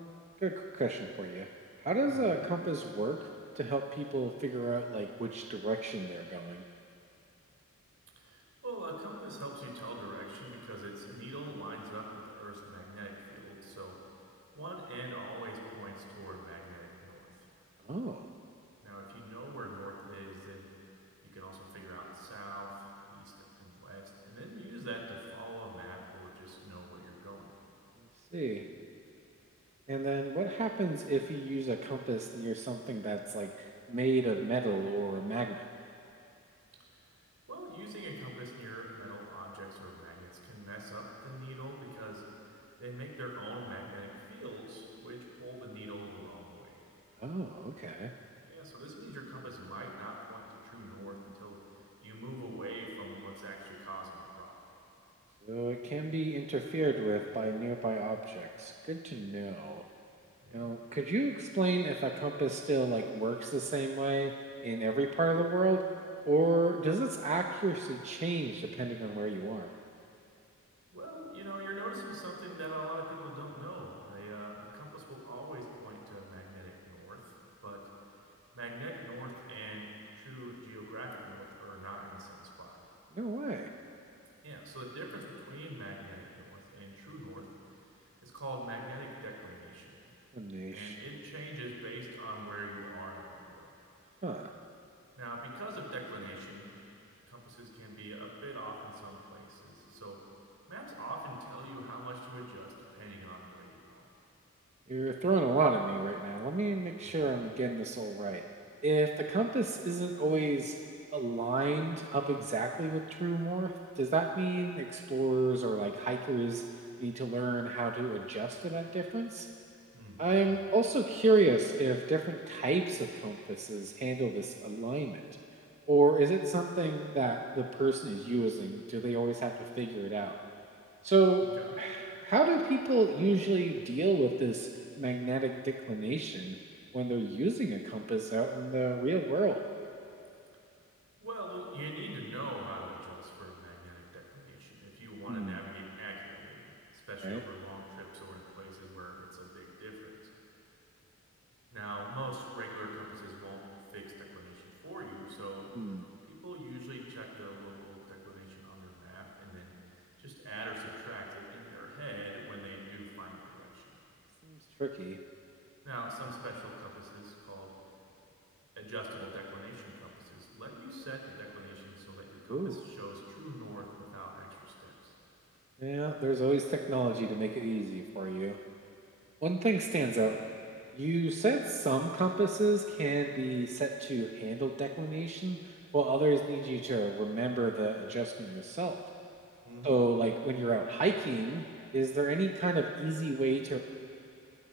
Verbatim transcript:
Good question for you. How does a compass work to help people figure out like which direction they're going? Well, a compass helps you tell direction because its needle lines up with the Earth's magnetic field, so one end always points toward magnetic north. Oh, Now, if you know where north is, then you can also figure out south, east, and west, and then use that to follow a map or just know where you're going. I see. And then what happens if you use a compass near something that's like made of metal or a magnet? Well, using a compass near metal objects or magnets can mess up the needle because they make their own magnetic fields, which pull the needle the wrong way. Oh, okay. Yeah, so this means your compass might not point to true north until you move away from what's actually causing the problem. So it can be interfered with by nearby objects. Good to know. Now, could you explain if a compass still like works the same way in every part of the world, or does its accuracy change depending on where you are? Well, you know, you're noticing something that a lot of people don't know. A uh, compass will always point to magnetic north, but magnetic north and true geographic north are not in the same spot. No way. Yeah, so the difference between magnetic north and true north is called magnetic declination, and Niche. it changes based on where you are in the world. Huh. Now, because of declination, compasses can be a bit off in some places, so maps often tell you how much to adjust depending on where you go. You're throwing a lot at me right now. Let me make sure I'm getting this all right. If the compass isn't always aligned up exactly with true north, does that mean explorers or like hikers need to learn how to adjust to that difference? Hmm. I'm also curious if different types of compasses handle this alignment, or is it something that the person is using? Do they always have to figure it out? So, Okay. how do people usually deal with this magnetic declination when they're using a compass out in the real world? Well, you need to know how to adjust for magnetic declination if you want to Hmm. navigate accurately, especially Right? over long trips or in places where it's a big difference. Now, most regular compasses won't fix declination for you, so Hmm. people usually check the local declination on their map and then just add or subtract it in their head when they do find the direction. Seems tricky. Now, some special compasses called adjustable declination compasses let you set the declination so that your compass Ooh. shows true north without extra steps. Yeah, there's always technology to make it easy for you. One thing stands out. You said some compasses can be set to handle declination, while others need you to remember the adjustment yourself. So, like when you're out hiking, is there any kind of easy way to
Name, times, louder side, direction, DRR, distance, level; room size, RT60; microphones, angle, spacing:
voice 1, 0.4-1.5 1.8-3.2 3.6-6.6 17.9-18.3 28.3-28.6 29.9-35.6 47.2-48.1 55.4-59.8 60.5-64.4 64.6-65.8 66.3-69.7 83.1-83.7 90.3-90.9 94.2-94.5 104.9-108.4 108.8-110.7 111.1-116.6 117.0-119.5 120.2-125.2 125.9-130.4 131.0-131.5 131.8-134.7 135.0-136.6 136.9-139.6 145.3-145.6 147.2-147.4 155.8-156.0 164.4-165.2 172.5-172.8 175.8-178.6 179.4-180.4 180.9-189.0 189.8-191.6 191.9-193.8, right 2 dB, 35° right, 3 dB, 0.9 m, -31 dB
voice 2, 2.0-2.5 8.2-13.9 14.5-17.3 18.8-20.6 21.2-27.5 37.5-42.2 42.8-46.8 48.4-54.5 60.4-60.7 70.9-77.3 77.6-77.8 78.5-82.8 84.4-87.5 87.7-87.9 88.2-90.0 90.7-93.7 95.2-96.7 97.3-100.2 100.7-104.0 107.0-107.1 109.1-109.4 119.9-120.2 131.4-131.7 141.2-146.6 146.9-150.2 151.7-153.6 153.9-155.7 156.3-163.8 165.8-167.7 168.8-175.1 189.6-190.0, right 1 dB, 75° right, 0 dB, 4.7 m, -44 dB
30.0 x 20.0 x 5.8 m, 2.7 s
head